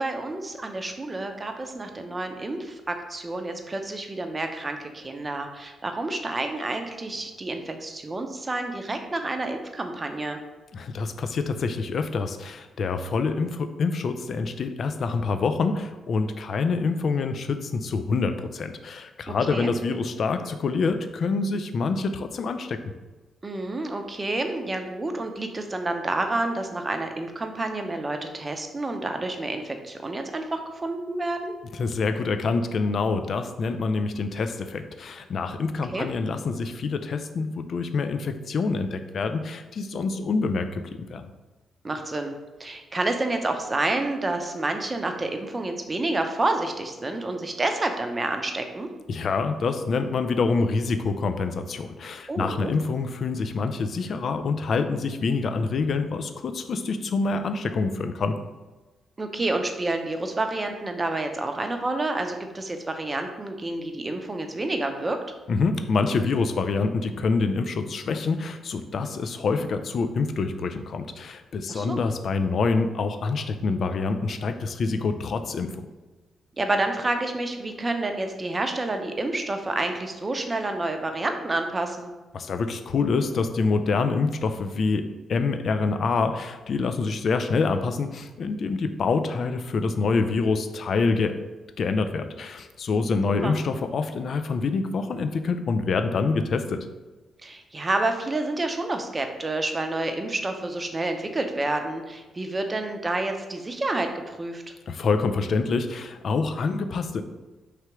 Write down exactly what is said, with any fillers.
Bei uns an der Schule gab es nach der neuen Impfaktion jetzt plötzlich wieder mehr kranke Kinder. Warum steigen eigentlich die Infektionszahlen direkt nach einer Impfkampagne? Das passiert tatsächlich öfters. Der volle Impf Impfschutz, der entsteht erst nach ein paar Wochen und keine Impfungen schützen zu hundert Prozent. Gerade wenn das Okay. Virus stark zirkuliert, können sich manche trotzdem anstecken. Mhm, okay, ja gut. Und liegt es dann dann daran, dass nach einer Impfkampagne mehr Leute testen und dadurch mehr Infektionen jetzt einfach gefunden werden? Sehr gut erkannt, genau das nennt man nämlich den Testeffekt. Nach Okay. Impfkampagnen lassen sich viele testen, wodurch mehr Infektionen entdeckt werden, die sonst unbemerkt geblieben wären. Macht Sinn. Kann es denn jetzt auch sein, dass manche nach der Impfung jetzt weniger vorsichtig sind und sich deshalb dann mehr anstecken? Ja, das nennt man wiederum Risikokompensation. Nach einer Oh. Impfung fühlen sich manche sicherer und halten sich weniger an Regeln, was kurzfristig zu mehr Ansteckungen führen kann. Okay, und spielen Virusvarianten denn dabei jetzt auch eine Rolle? Also gibt es jetzt Varianten, gegen die die Impfung jetzt weniger wirkt? Mhm. Manche Virusvarianten, die können den Impfschutz schwächen, sodass es häufiger zu Impfdurchbrüchen kommt. Ach so. Besonders bei neuen, auch ansteckenden Varianten steigt das Risiko trotz Impfung. Ja, aber dann frage ich mich, wie können denn jetzt die Hersteller die Impfstoffe eigentlich so schnell an neue Varianten anpassen? Was da wirklich cool ist, dass die modernen Impfstoffe wie mRNA, die lassen sich sehr schnell anpassen, indem die Bauteile für das neue Virus teil ge geändert werden. So sind neue Super. Impfstoffe oft innerhalb von wenigen Wochen entwickelt und werden dann getestet. Ja, aber viele sind ja schon noch skeptisch, weil neue Impfstoffe so schnell entwickelt werden. Wie wird denn da jetzt die Sicherheit geprüft? Vollkommen verständlich. Auch angepasste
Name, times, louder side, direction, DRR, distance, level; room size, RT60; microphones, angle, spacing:
voice 1, 0.0-10.4 19.3-19.7 23.4-31.5 35.9-36.1 41.8-42.3 42.6-48.9 52.3-52.7 59.2-65.2 71.7-72.0 76.6-82.1 93.4-93.5 97.4-104.6, right 2 dB, 30° right, 5 dB, 0.6 m, -29 dB
voice 2, 10.7-22.8 31.7-41.3 49.1-58.4 65.5-75.9 82.3-91.4 91.8-96.9 104.9-107.2, left 4 dB, 60° left, 8 dB, 0.3 m, -26 dB
3.3 x 2.9 x 4.6 m, 1.2 s
supercardioid pair, 55°, 0 cm